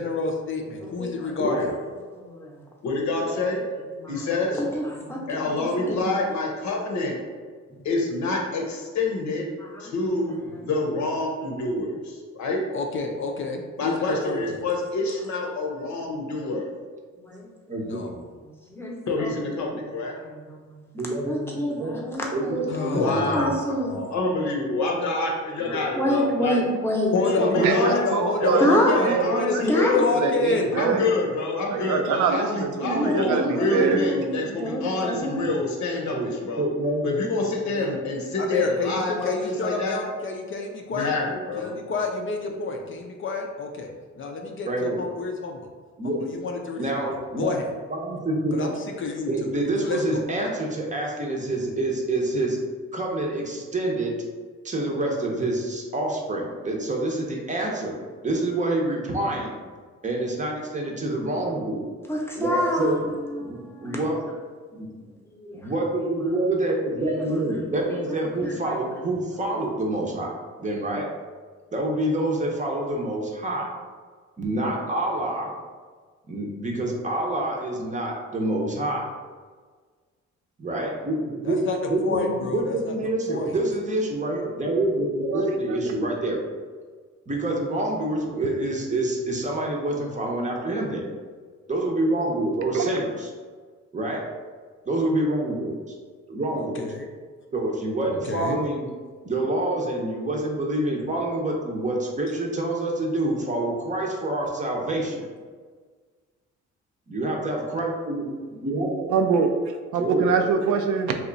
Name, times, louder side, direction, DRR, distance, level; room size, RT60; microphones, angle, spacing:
voice 1, 0.0-1.6 12.7-14.6 17.8-18.1 22.7-23.5 23.9-24.0 27.1-30.7 37.4-37.9 38.4-41.2 41.6-43.9 44.2-45.6 46.2-47.7 48.5-49.5 49.8-50.2 81.4-82.9 83.3-83.5 96.6-97.1 98.0-98.6, left 3 dB, 45° left, 2 dB, 0.4 m, -29 dB
voice 2, 0.8-1.3 2.1-2.6 4.0-6.1 7.7-7.8 9.6-10.2 10.5-10.7 17.1-17.5 17.9-18.2 18.5-19.7 20.2-20.8 21.2-23.9 25.7-27.1 28.6-28.9 29.7-30.0 32.8-35.5 62.1-64.0 65.2-65.7 66.9-67.4 67.9-68.0 68.4-68.9, left 1 dB, 10° left, -2 dB, 0.8 m, -28 dB
voice 3, 2.8-3.7 4.1-4.6 5.3-7.2 7.8-9.5 9.8-10.4 10.7-12.6 13.8-16.7 19.1-20.1 22.9-23.5 23.9-26.6 27.2-28.1 28.4-30.1 30.7-36.7 37.0-40.0 40.9-41.8, left 2 dB, 70° left, 0 dB, 0.8 m, -27 dB
voice 4, 17.7-18.0 20.9-21.9 22.3-23.4 25.6-25.8 35.5-35.6 36.1-36.3 36.6-37.0 38.6-38.7 44.6-45.0 46.0-46.2 46.8-47.5 47.9-48.7 49.3-52.6 52.9-54.1 54.6-57.9 58.2-59.5 60.0-61.9 62.4-63.0 63.4-64.2 64.7-64.9 65.5-70.3 70.6-71.1 71.7-73.7 74.4-75.5 76.3-79.0 80.6-81.6 81.9-86.4 87.3-91.0 91.7-93.3 93.9-94.2 94.9-95.8 96.3-96.9 97.5-98.9 99.2-105.3 107.1-109.1 110.0-110.3, right 1 dB, 25° right, -1 dB, 0.7 m, -27 dB
voice 5, 27.4-28.7 29.0-29.2 29.5-29.6 30.1-31.1 31.7-34.1 84.6-84.8 85.3-85.4 85.7-86.0 92.7-93.0 109.1-109.5 109.9-111.1, right 5 dB, 80° right, 5 dB, 0.4 m, -24 dB
2.9 x 2.3 x 3.8 m, 1.5 s
cardioid pair, 90°, 30 cm